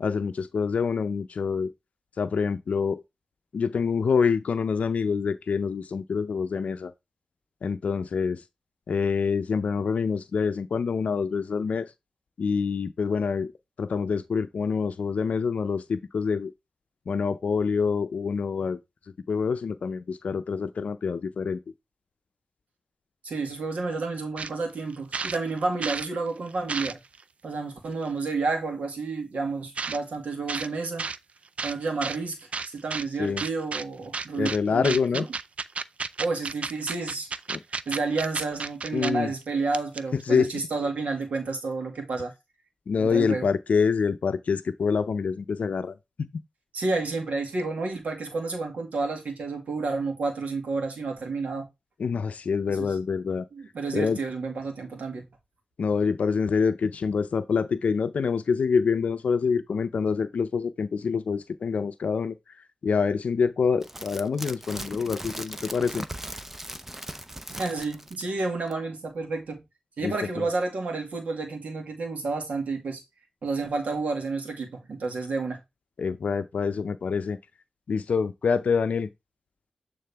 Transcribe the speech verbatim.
hacer muchas cosas de uno, mucho, o sea, por ejemplo, yo tengo un hobby con unos amigos de que nos gustan mucho los juegos de mesa. Entonces, eh, siempre nos reunimos de vez en cuando, una o dos veces al mes, y pues bueno, eh, tratamos de descubrir como nuevos juegos de mesa, no los típicos de Monopolio, Uno, a- ese tipo de juegos, sino también buscar otras alternativas diferentes. Sí, esos juegos de mesa también son un buen pasatiempo. Y también en familia, eso sí lo hago con familia. Pasamos cuando vamos de viaje o algo así, llevamos bastantes juegos de mesa. Uno que se llama Risk, este también es Sí, divertido. O es re Ruleta. largo, ¿no? Oh, ese es difícil, es, es de alianzas, no terminan a Mm, veces peleados, pero pues es sí, chistoso al final de cuentas todo lo que pasa no, dentro y del el juego. parqués, y el parqués que toda la familia siempre se agarra. Sí, ahí siempre, ahí es fijo, ¿no? Y el parque es cuando se juegan con todas las fichas, eso puede durar uno cuatro o cinco horas y no ha terminado. No, sí, es verdad, es Entonces, verdad. pero es Pero divertido, es un buen pasatiempo también. no, y parece en serio que chimba esta plática y no, tenemos que seguir viéndonos para seguir comentando acerca de los pasatiempos y los hobbies que tengamos cada uno. Y a ver si un día cua- cuadramos y nos ponemos a jugar fútbol, ¿no te parece? Sí, sí, de una mano está perfecto. Sí, para Listo, que vuelvas pues. a retomar el fútbol, ya que entiendo que te gusta bastante y pues nos hacen falta jugadores en nuestro equipo. Entonces, de una. Eh, para eso me parece. Listo, cuídate, Daniel.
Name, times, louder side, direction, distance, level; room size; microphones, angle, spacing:
voice 1, 0.0-1.7 2.2-3.0 3.5-6.9 7.6-8.4 8.9-11.9 12.4-13.5 13.8-16.5 17.1-18.8 19.3-21.6 33.2-33.4 34.4-35.3 37.5-37.6 38.9-39.3 40.3-40.5 42.9-45.9 52.0-53.5 53.9-54.2 55.8-62.3 62.8-66.0 70.0-70.5 76.0-77.4 77.9-79.1, left 5 dB, 75° left, 0.5 m, -26 dB
voice 2, 23.2-27.0 27.4-31.1 31.6-32.4 32.7-35.3 36.2-37.3 37.9-42.3 43.0-43.4 46.7-51.7 52.7-52.9 53.5-55.2 67.5-69.6 70.0-73.0 73.4-75.6, right 3 dB, 85° right, 2.0 m, -30 dB
sound 1, 24.4-24.5 24.9-26.1 26.5-27.2 28.0-28.1 29.8-30.0 30.5-30.7 31.0-31.2 31.6-32.2 32.5-33.0 33.4-33.8 34.1-34.6 34.8-39.1 39.4-39.5 39.7-40.2, right 5 dB, 60° right, 0.4 m, -32 dB
sound 2, 63.8-68.4 68.7-68.8, right 1 dB, 15° right, 0.6 m, -38 dB
8.6 x 3.7 x 3.4 m
wide cardioid pair, 75°, 2 cm